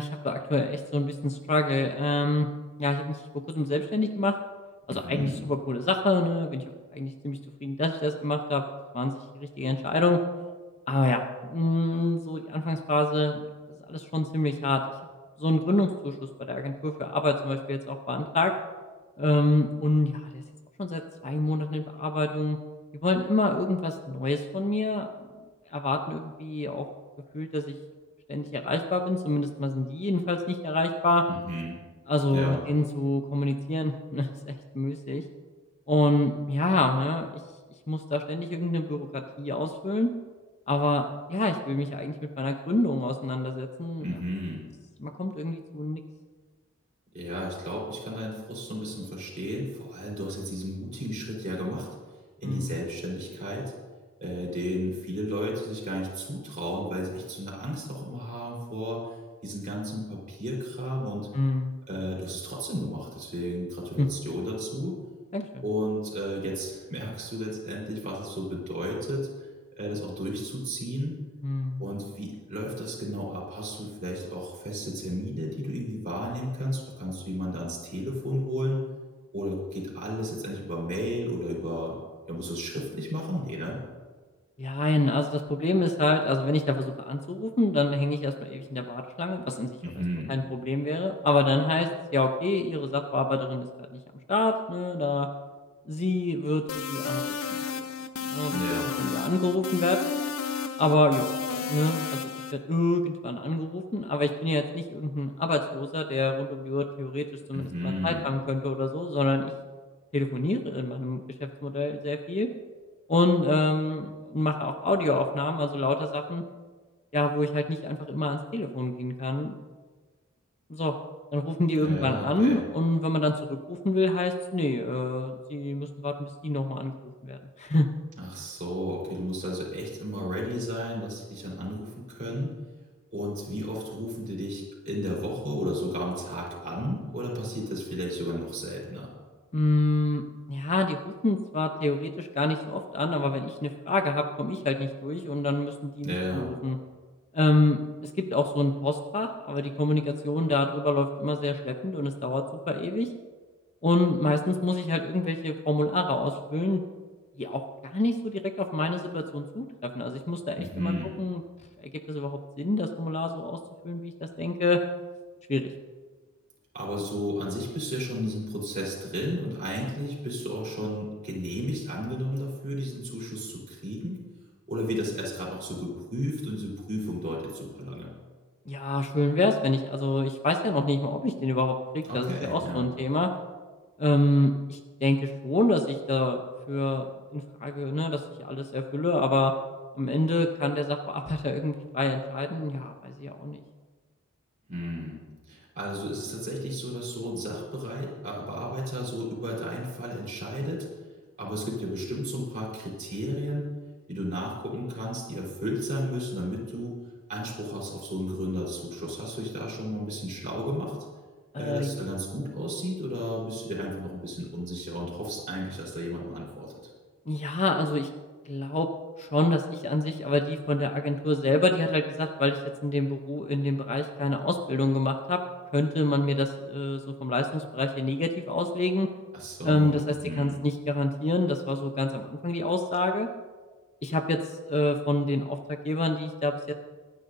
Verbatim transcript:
ich habe da aktuell echt so ein bisschen Struggle. Ähm, ja, ich habe mich vor Kurzem selbstständig gemacht. Also, eigentlich Mhm. super coole Sache, ne? Bin ich auch eigentlich ziemlich zufrieden, dass ich das gemacht habe. War an sich die richtige Entscheidung. Aber ja, hm, so die Anfangsphase, ja, das ist alles schon ziemlich hart. Ich habe so einen Gründungszuschuss bei der Agentur für Arbeit zum Beispiel jetzt auch beantragt. Ähm, und ja, der ist jetzt auch schon seit zwei Monaten in Bearbeitung. Die wollen immer irgendwas Neues von mir, erwarten irgendwie auch gefühlt, dass ich ständig erreichbar bin. Zumindest mal sind die jedenfalls nicht erreichbar. Mhm. Also, mit Ja. denen zu kommunizieren, ne, ist echt müßig. Und ja, ne, ich ich muss da ständig irgendeine Bürokratie ausfüllen. Aber ja, ich will mich eigentlich mit meiner Gründung auseinandersetzen. Ja, Mhm. es man kommt irgendwie zu nix. Ja, ich glaube, ich kann deinen Frust so ein bisschen verstehen. Vor allem, du hast jetzt diesen mutigen Schritt ja gemacht in die Mhm. Selbstständigkeit, äh, den viele Leute sich gar nicht zutrauen, weil sie echt so eine Angst auch immer haben vor diesem ganzen Papierkram und, Mhm. äh, du hast es trotzdem gemacht, deswegen Hm. Gratulation dazu. Dankeschön. Und, äh, jetzt merkst du letztendlich, was es so bedeutet, äh, das auch durchzuziehen. Mhm. Und wie läuft das genau ab? Hast du vielleicht auch feste Termine, die du irgendwie wahrnehmen kannst, oder kannst du jemanden ans Telefon holen? Oder geht alles letztendlich über Mail oder über, ja, musst du es schriftlich machen? Ne, ne? Jein, also das Problem ist halt, also wenn ich da versuche anzurufen, dann hänge ich erst mal ewig in der Warteschlange, was an sich auch erst mal Mhm. kein Problem wäre. Aber dann heißt es: „Ja, okay, Ihre Sachbearbeiterin ist gerade nicht am Start, ne, da sie wird Sie anrufen“, so, ne, bis ich Ja. dann wieder angerufen werde. Aber ja, ne, also ich werde irgendwann angerufen, aber ich bin ja jetzt nicht irgendein Arbeitsloser, der rund um die Uhr theoretisch zumindest mal Zeit Mhm. haben könnte oder so, sondern ich telefoniere in meinem Geschäftsmodell sehr viel und, ähm, mache auch Audioaufnahmen, also lauter Sachen, ja, wo ich halt nicht einfach immer ans Telefon gehen kann. So, dann rufen die irgendwann Ja, an okay. und wenn man dann zurückrufen will, heißt's: „Ne, äh, Sie müssen warten, bis Sie noch mal angerufen werden.“ Ach so, okay, du musst also echt immer ready sein, dass sie dich dann anrufen können. Und wie oft rufen die dich in der Woche oder sogar am Tag an, oder passiert das vielleicht sogar noch seltener? Hm, ja, die rufen zwar theoretisch gar nicht so oft an, aber wenn ich eine Frage habe, komme ich halt nicht durch und dann müssen die mich Ja. anrufen. Ähm, es gibt auch so ein Postfach, aber die Kommunikation da drüber läuft immer sehr schleppend und es dauert super ewig. Und meistens muss ich halt irgendwelche Formulare ausfüllen, die auch gar nicht so direkt auf meine Situation zutreffen. Also, ich muss da echt immer Mhm. gucken, pf, ergibt das überhaupt Sinn, das Formular so auszufüllen, wie ich das denke? Schwierig. Aber so an sich bist du ja schon in diesem Prozess drin und eigentlich bist du auch schon genehmigt angenommen dafür, diesen Zuschuss zu kriegen? Oder wird das erst gerade noch so geprüft und diese Prüfung dauert jetzt super lange? Ja, schön wär's, wenn ich, also, ich weiß ja noch nicht mal, ob ich den überhaupt kriege. Das ist ja Okay, auch so ja. ein Thema. Ähm, ich denke schon, dass ich dafür in Frage, ne, dass ich alles erfülle, aber am Ende kann der Sachbearbeiter irgendwie frei entscheiden. Ja, weiß ich auch nicht. Hm. Also ist es tatsächlich so, dass so ein Sachberei äh, Bearbeiter so über deinen Fall entscheidet, aber es gibt ja bestimmt so ein paar Kriterien, die du nachgucken kannst, die erfüllt sein müssen, damit du Anspruch hast auf so einen Gründerzuschuss. Hast du dich da schon mal ein bisschen schlau gemacht, äh, dass es Äh, da ganz gut aussieht, oder bist du dir einfach noch ein bisschen unsicher und hoffst eigentlich, dass da jemand mal antwortet? ja, also, ich glaube schon, dass ich an sich, aber die von der Agentur selber, die hat halt gesagt, weil ich jetzt in dem Beru in dem Bereich keine Ausbildung gemacht habe, könnte man mir das, äh, so vom Leistungsbereich her negativ auslegen. Ach Ähm, so, das heißt, sie kann es mhm. nicht garantieren. Das war so ganz am Anfang die Aussage. Ich habe jetzt, äh, von den Auftraggebern, die ich da bis jetzt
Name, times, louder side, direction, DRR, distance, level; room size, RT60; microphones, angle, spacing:
voice 1, 0.0-2.5 2.8-3.2 3.5-4.4 4.9-6.6 6.9-8.6 8.9-10.2 10.9-13.5 13.9-14.8 15.4-16.1 16.4-18.5 19.2-20.4 20.8-22.6 22.9-25.1 25.7-26.9 27.3-27.8 28.3-31.2 32.1-35.2 35.9-37.4 37.9-40.1 40.7-44.0 45.0-46.0 52.4-52.8 61.3-61.8 64.0-64.1 65.3-65.6 71.4-71.8 84.6-89.8 90.3-93.7 93.9-94.0 94.3-95.3 95.9-97.4 98.3-98.6 99.0-100.0 100.8-101.3 101.7-102.3 102.6-107.2 107.5-109.5 110.1-112.5 113.1-116.4 117.1-119.5 120.7-120.9 121.3-126.9 127.2-127.9 139.5-140.2 140.5-146.8 147.3-153.1 153.8-156.8 157.4-160.9 161.2-161.4 161.8-163.6 163.8-164.1 164.4-164.8 165.5-165.7 178.7-183.3 184.0-186.4 186.7-187.1 187.3-189.5 189.9-193.6 211.5-211.9 217.3-218.1 218.5-218.9 219.2-225.4 225.7-229.1 229.6-233.3 234.0-234.4 234.7-236.7, left 2 dB, 30° left, 6 dB, 0.7 m, -27 dB
voice 2, 4.9-5.4 31.3-31.7 32.3-32.6 44.0-44.6 47.1-51.9 52.4-53.7 54.2-59.2 59.4-61.3 61.9-65.0 65.6-69.3 69.8-71.1 71.8-78.8 79.3-82.0 82.3-83.8 89.8-90.3 98.5-98.9 107.5-108.3 121.8-122.6 128.2-132.5 133.1-139.1 146.0-146.5 160.6-161.1 166.7-174.2 174.7-178.1 182.1-182.8 194.7-195.2 195.5-200.9 201.4-203.7 204.1-206.9 207.3-211.0 211.6-216.7 229.3-230.5, equal, 40° right, -3 dB, 4.2 m, -33 dB
sound 1, 96.7-102.5, left 6 dB, 80° left, 0.8 m, -32 dB
24.0 x 10.5 x 2.7 m, 1.4 s
head